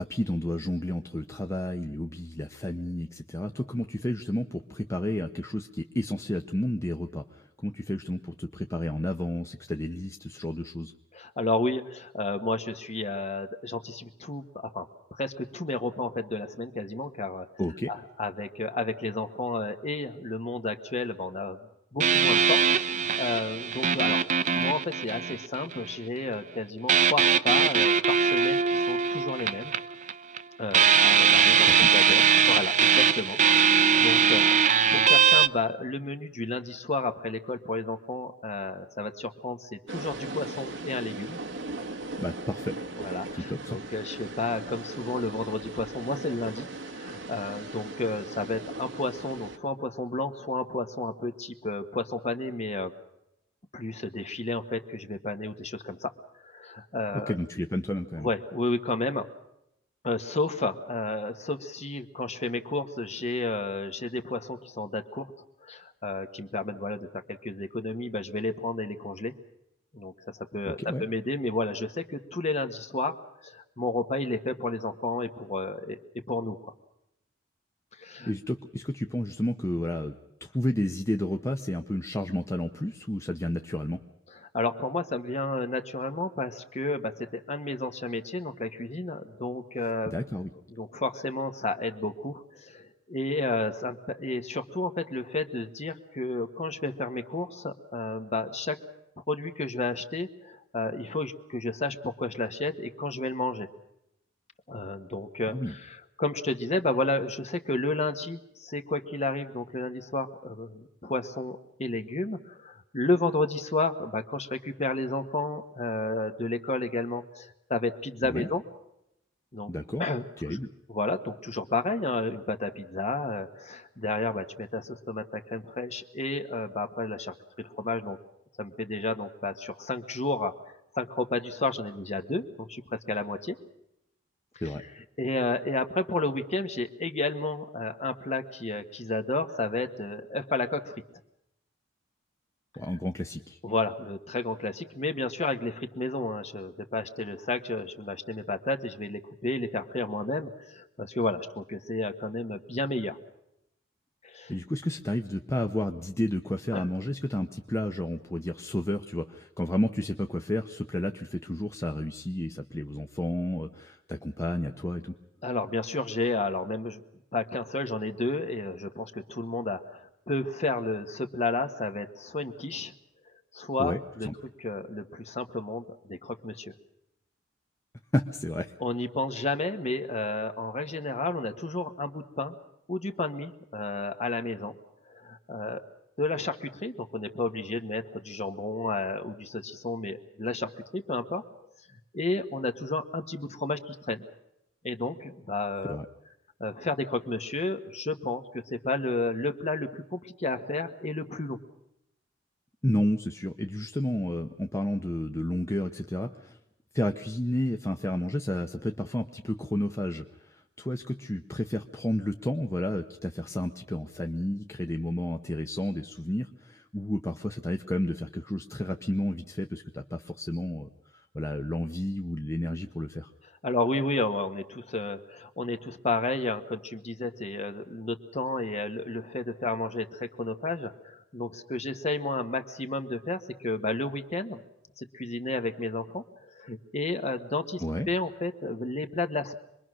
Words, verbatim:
rapide, on doit jongler entre le travail, les hobbies, la famille, et cetera. Toi, comment tu fais justement pour préparer, heu, quelque chose qui est essentiel à tout le monde, des repas? Comment tu fais justement pour te préparer en avance? Est-ce que tu as des listes, ce genre de choses? Alors oui, heu, moi je suis, heu, j'anticipe tout, enfin presque tous mes repas en fait de la semaine quasiment car, heu, OK. a avec, heu, avec les enfants, heu, et le monde actuel, bah, on a beaucoup moins de temps. Heu, donc alors moi en fait c'est assez simple, j'ai, heu, quasiment trois repas, heu, par semaine qui sont toujours les mêmes. Heu, voilà, exactement. Donc, heu, pour faire simple, bah, le menu du lundi soir après l'école pour les enfants, heu, ça va te surprendre, c'est toujours du poisson et un légume. Bah, parfait. Voilà, C'est top ça. donc, heu, je fais pas comme souvent le vendredi poisson, moi c'est le lundi. Heu, donc, heu, ça va être un poisson, donc soit un poisson blanc, soit un poisson un peu type, heu, poisson pané, mais, heu, plus des filets en fait que je vais paner ou des choses comme ça. Heu, OK, donc tu les pannes toi-même quand même? ouais, oui, oui quand même. Heu, sauf, heu, sauf si quand je fais mes courses, j'ai, heu, j'ai des poissons qui sont en date courte, heu, qui me permettent, voilà, de faire quelques économies, bah, je vais les prendre et les congeler. Donc ça, ça peut OK, ça ouais. peut m'aider, mais voilà, je sais que tous les lundis soirs, mon repas, il est fait pour les enfants et pour, heu, et et pour nous, quoi. Et toi, est-ce que tu penses justement que, voilà, trouver des idées de repas, c'est un peu une charge mentale en plus ou ça devient naturellement? Alors pour moi, ça me vient, heu, naturellement parce que, bah, c'était un de mes anciens métiers, donc la cuisine, donc heu, D'accord, oui. donc forcément ça aide beaucoup et heu, ça me p et surtout, en fait, le fait de se dire que quand je vais faire mes courses, heu, bah, chaque produit que je vais acheter, heu, il faut que je que je sache pourquoi je l'achète et quand je vais le manger. Heu, donc heu, Ah oui. comme je te disais, bah, voilà, je sais que le lundi, c'est quoi qu'il arrive, donc le lundi soir, heu, poisson et légumes. Le vendredi soir, bah, quand je récupère les enfants, heu, de l'école également, ça va être pizza Ouais, maison. Donc d'accord, touj terrible. voilà, donc toujours pareil, hein, une pâte à pizza, heu, derrière, bah, tu mets ta sauce tomate, ta crème fraîche et heu, bah, après la charcuterie, le fromage, donc ça me fait déjà donc, bah, sur cinq jours, cinq repas du soir, j'en ai déjà deux, donc je suis presque à la moitié. C'est vrai. Et heu et après pour le week-end, j'ai également, heu, un plat qui, heu, qu'ils adorent, ça va être, heu, œuf à la coque frites. Ouais, un grand classique. Voilà, le très grand classique, mais bien sûr avec les frites maison, hein. Je vais pas acheter le sac, je je vais m'acheter mes patates et je vais les couper et les faire frire moi-même parce que voilà, je trouve que c'est, heu, quand même bien meilleur. Et du coup, est-ce que ça t'arrive de pas avoir d'idée de quoi faire à manger? Est-ce que tu as un petit plat, genre, on pourrait dire sauveur, tu vois? Quand vraiment tu sais pas quoi faire, ce plat-là, tu le fais toujours, ça réussit et ça plaît aux enfants, heu, ta compagne, à toi et tout? Alors bien sûr, j'ai alors même j pas qu'un seul, j'en ai deux et heu, je pense que tout le monde a peut faire le ce plat-là, ça va être soit une quiche, soit Ouais, tout le simple. truc, heu, le plus simple au monde, des croque-monsieur. C'est vrai. On n'y pense jamais, mais heu, en règle générale, on a toujours un bout de pain ou du pain de mie, heu, à la maison, heu, de la charcuterie, donc on n'est pas obligé de mettre du jambon, heu, ou du saucisson, mais de la charcuterie, peu importe et on a toujours un petit bout de fromage qui traîne et donc C'est bah, vrai. heu heu, faire des croque-monsieur, je pense que c'est pas le le plat le plus compliqué à faire et le plus long. Non, c'est sûr et du justement, heu, en parlant de de longueur et cetera, faire à cuisiner, enfin faire à manger, ça ça peut être parfois un petit peu chronophage. Toi, est-ce que tu préfères prendre le temps, voilà, quitte à faire ça un petit peu en famille, créer des moments intéressants, des souvenirs? Ou, heu, parfois ça t'arrive quand même de faire quelque chose très rapidement, vite fait, parce que tu as pas forcément, heu, voilà, l'envie ou l'énergie pour le faire? Alors oui, oui, on on est tous, heu, on est tous pareils, hein. Comme tu me disais, c'est, heu, notre temps et heu, le le fait de faire à manger est très chronophage. Donc ce que j'essaye moi un maximum de faire, c'est que, bah, le week-end, c'est de cuisiner avec mes enfants et heu, Ouais. d'anticiper en fait, heu, les plats de la semaine.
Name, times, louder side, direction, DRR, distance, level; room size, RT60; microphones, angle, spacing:
voice 1, 0.0-10.9 17.6-17.9 31.7-31.9 42.2-42.8 43.3-43.8 57.1-58.3 70.7-71.0 78.3-80.2 80.4-84.0 90.1-90.5 105.5-105.7 118.2-118.5 119.7-120.1 120.4-120.7 134.6-134.8 142.8-143.6 154.5-165.1 173.8-174.3 178.1-178.7 195.8-196.1 202.8-206.6 206.9-220.9 221.3-223.3 237.8-238.1, left 1 dB, 15° left, 4 dB, 0.8 m, -31 dB
voice 2, 11.1-17.5 17.9-21.6 21.9-24.2 24.6-29.7 30.6-41.4 43.0-52.9 53.7-56.1 56.4-57.4 58.2-59.3 60.0-65.3 65.6-69.3 69.9-76.0 76.3-76.7 78.0-78.3 84.5-90.1 90.7-98.8 99.3-103.7 104.7-118.6 119.5-119.7 120.0-120.6 120.9-128.2 128.6-133.6 135.2-141.0 143.6-153.2 154.2-154.5 156.7-156.9 165.4-167.0 167.3-172.9 173.5-174.3 174.6-176.7 178.8-182.5 182.9-184.7 185.1-185.8 186.2-191.4 192.1-194.2 194.8-196.0 196.6-201.6 223.6-234.6 235.0-239.6, left 2 dB, 40° left, 9 dB, 1.4 m, -32 dB
sound 1, 22.0-25.9 26.9-30.4 30.7-35.5, right 7 dB, 45° right, 0.8 m, -21 dB
sound 2, 39.9-49.6, right 2 dB, 85° right, 1.4 m, -38 dB
25.5 x 22.0 x 6.3 m, 0.82 s
head